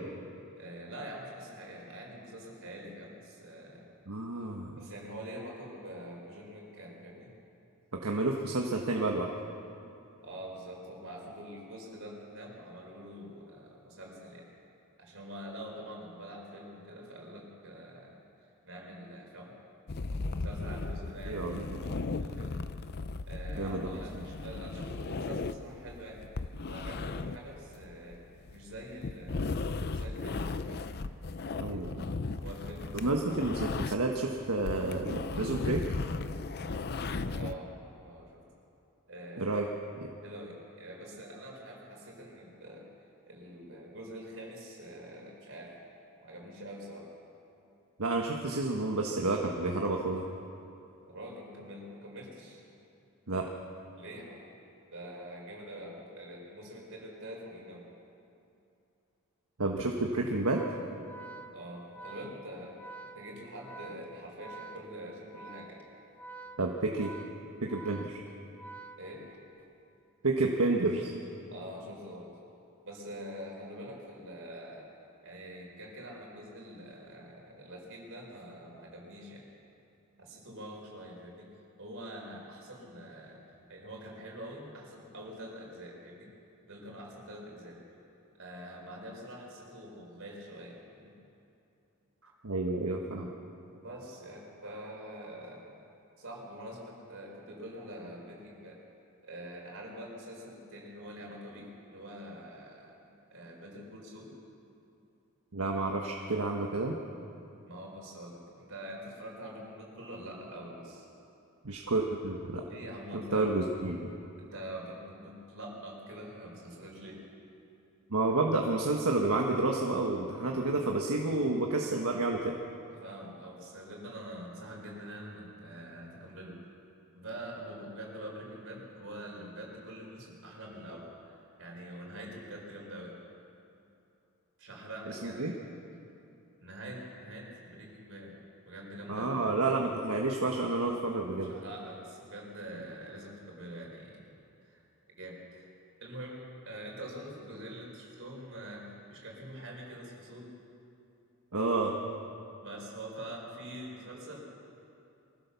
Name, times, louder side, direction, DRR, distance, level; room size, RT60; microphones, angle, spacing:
voice 1, 0.6-3.9 4.7-7.3 10.2-14.5 15.0-18.2 18.6-19.5 19.9-21.5 22.2-22.6 23.2-26.2 26.7-28.2 28.5-30.9 31.6-31.8 32.4-33.1 36.8-37.7 38.0-38.4 39.1-39.5 40.2-42.9 43.3-45.7 46.2-47.1 51.1-52.6 54.0-54.4 54.9-57.9 61.5-62.8 63.1-65.9 69.0-69.2 71.5-72.3 72.8-74.9 75.2-79.5 80.2-81.5 81.8-86.3 86.7-87.8 88.4-91.1 92.2-92.3 93.7-95.8 96.2-98.8 99.2-103.0 103.3-104.3 107.6-111.1 112.7-113.5 114.4-117.2 123.0-126.8 127.1-133.1 134.6-135.5 136.6-138.4 138.6-139.5 141.4-144.3 144.6-145.7 146.0-150.5 152.6-154.4, right 1 dB, 60° right, -1 dB, 5.0 m, -45 dB
voice 2, 4.1-4.8 8.0-9.3 21.3-22.0 23.5-24.0 31.6-32.0 32.9-35.8 39.4-39.7 40.0-40.1 48.0-50.2 53.3-53.5 59.6-60.6 66.6-67.1 67.6-68.2 70.2-71.1 92.4-93.3 105.5-106.9 111.6-112.6 113.1-114.1 118.1-122.5 135.1-135.5 139.1-141.5 151.5-152.0, right 2 dB, 80° right, 1 dB, 1.3 m, -30 dB
sound 1, 19.9-34.2 34.5-37.6, left 3 dB, 45° left, 0.6 m, -36 dB
Organ, 60.5-69.6, right 3 dB, 10° left, 1.7 m, -48 dB
24.0 x 16.0 x 7.0 m, 2.7 s
head